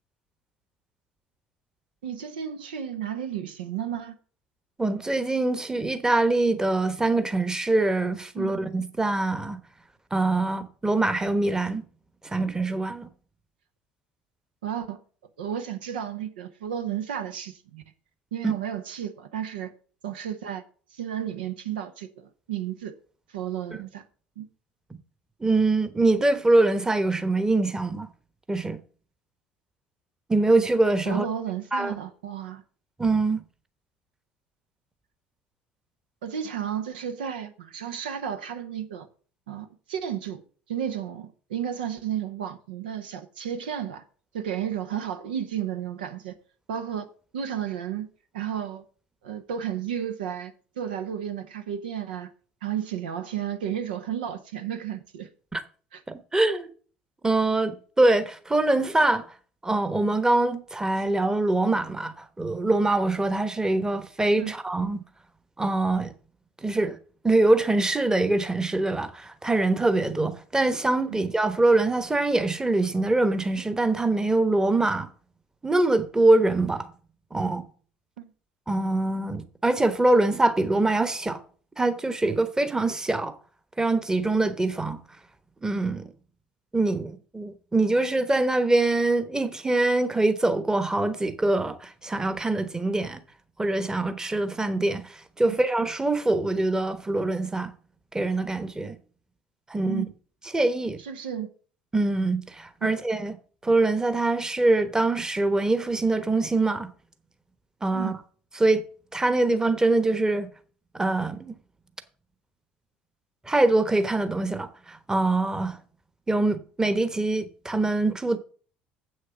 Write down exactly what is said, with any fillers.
你最近去哪里旅行了吗？我最近去意大利的三个城市，佛罗伦嗯，萨、呃、罗马还有米兰，三个城市玩了。哇哦，我想知道那个佛罗伦萨的事情哎，因为我没有去过，但是总是在新闻里面听到这个名字佛罗伦萨。嗯，嗯，你对佛罗伦萨有什么印象吗？就是你没有去过的时候，佛罗伦萨啊，的话，嗯我经常就是在网上刷到它的那个呃建筑，就那种应该算是那种网红的小切片吧，就给人一种很好的意境的那种感觉。包括路上的人，然后呃都很悠哉，坐在路边的咖啡店啊，然后一起聊天，给人一种很老钱的感觉。嗯，呃对，佛罗伦萨，呃，我们刚才聊了罗马嘛，罗罗马，我说它是一个非嗯常，呃，就是旅游城市的一个城市，对吧？它人特别多，但相比较佛罗伦萨，虽然也是旅行的热门城市，但它没有罗马那么多人吧？哦，嗯，而且佛罗伦萨比罗马要小，它就是一个非常小、非常集中的地方。嗯，你你就是在那边一天可以走过好几个想要看的景点或者想要吃的饭店，就非常舒服。我觉得佛罗伦萨给人的感觉很嗯，惬意。是不是？嗯，而且佛罗伦萨它是当时文艺复兴的中心嘛。呃，嗯所以它那个地方真的就是呃太多可以看的东西了。呃，有美第奇他们住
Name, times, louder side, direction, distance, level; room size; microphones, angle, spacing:
voice 1, 2.0-4.2 8.4-8.5 14.6-15.0 15.4-17.8 18.3-19.7 20.0-20.6 20.9-22.9 23.3-24.0 24.4-24.5 31.1-32.6 36.2-39.1 39.5-40.4 40.7-44.0 44.3-46.4 46.7-47.1 47.3-48.1 48.3-48.8 49.2-52.3 52.6-55.3 55.9-56.0 64.4-64.5 71.1-71.2 78.2-78.3 95.4-95.6 99.8-100.1 101.0-101.5 102.8-102.9 107.9-108.1, right 9 dB, 75° right, 0.8 m, -32 dB
voice 2, 4.8-9.6 10.1-11.8 12.3-13.1 18.4-18.5 25.4-28.1 28.5-28.8 30.3-31.3 31.7-31.9 33.0-33.4 55.5-55.6 56.1-56.7 57.2-59.2 59.6-65.0 65.6-66.1 66.6-67.0 67.2-75.1 75.6-76.9 77.3-77.6 78.7-81.4 81.8-83.3 83.8-85.0 85.6-86.1 86.7-93.2 93.6-97.7 98.1-99.0 99.7-100.0 100.5-101.0 101.9-103.3 103.6-106.9 107.8-108.1 108.6-108.8 109.1-110.5 110.9-111.5 113.5-115.8 116.3-118.4, right 2 dB, 10° right, 1.1 m, -24 dB
7.8 x 6.5 x 5.9 m
figure-of-eight pair, 60°, 5 cm